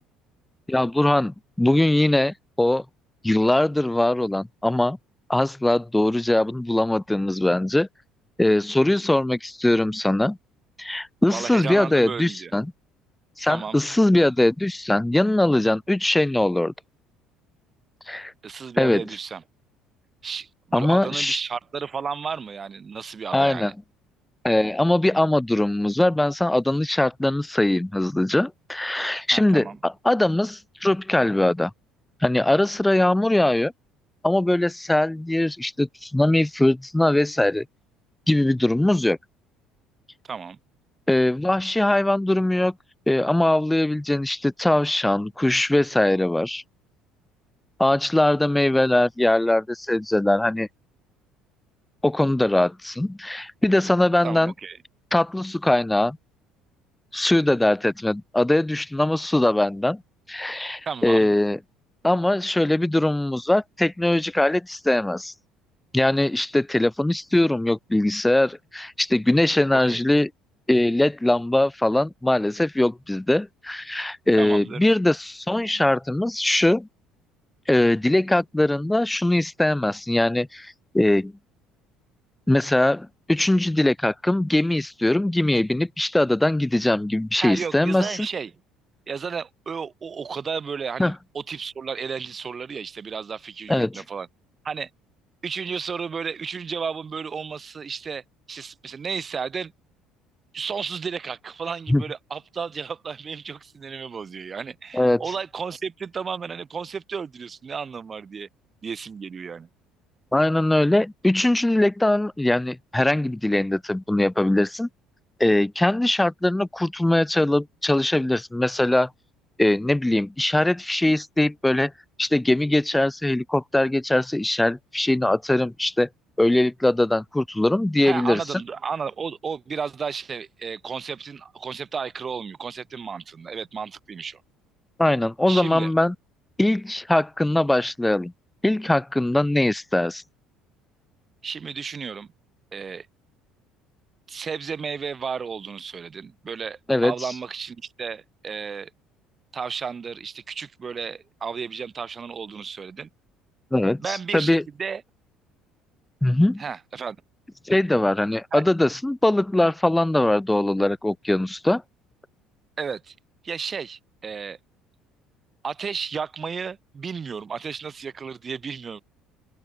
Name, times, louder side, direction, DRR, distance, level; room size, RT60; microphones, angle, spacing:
voice 1, 0.7-2.8 3.2-5.0 5.3-7.9 8.4-10.4 10.8-12.7 13.4-16.7 18.1-18.3 18.8-19.0 20.7-21.4 23.3-23.7 24.4-31.7 32.2-33.7 34.2-37.6 38.3-39.2 41.1-42.7 43.1-46.6 47.8-50.7 52.0-54.5 55.1-56.2 57.1-60.0 60.3-61.6 62.0-65.3 65.9-70.3 70.7-76.9 77.7-81.3 82.5-88.3 91.0-91.1 93.7-94.0 101.9-102.0 104.9-105.2 110.3-114.9 115.4-119.1 119.6-121.9 122.2-126.1 126.4-128.4 135.0-136.1 136.6-138.3 138.6-140.2 146.9-147.1 153.7-154.6 156.2-156.6 157.6-161.8, left 1 dB, 5° left, 3.3 m, -21 dB
voice 2, 11.3-12.5 13.5-13.8 18.4-19.4 20.2-23.7 29.3-29.8 40.3-40.6 54.2-54.8 60.9-61.3 69.7-70.0 74.4-75.0 87.4-88.5 89.1-94.3 94.6-94.9 95.4-99.7 100.5-108.5 108.8-109.7 128.0-134.4 135.5-135.9 141.4-142.3 142.7-143.1 144.3-148.9 149.5-153.1 154.0-155.0 156.6-157.2 158.5-158.6 162.8-163.1 163.4-164.6 165.6-169.0, right 6 dB, 30° right, 4.0 m, -33 dB
open air
cardioid pair, 110°, 0 cm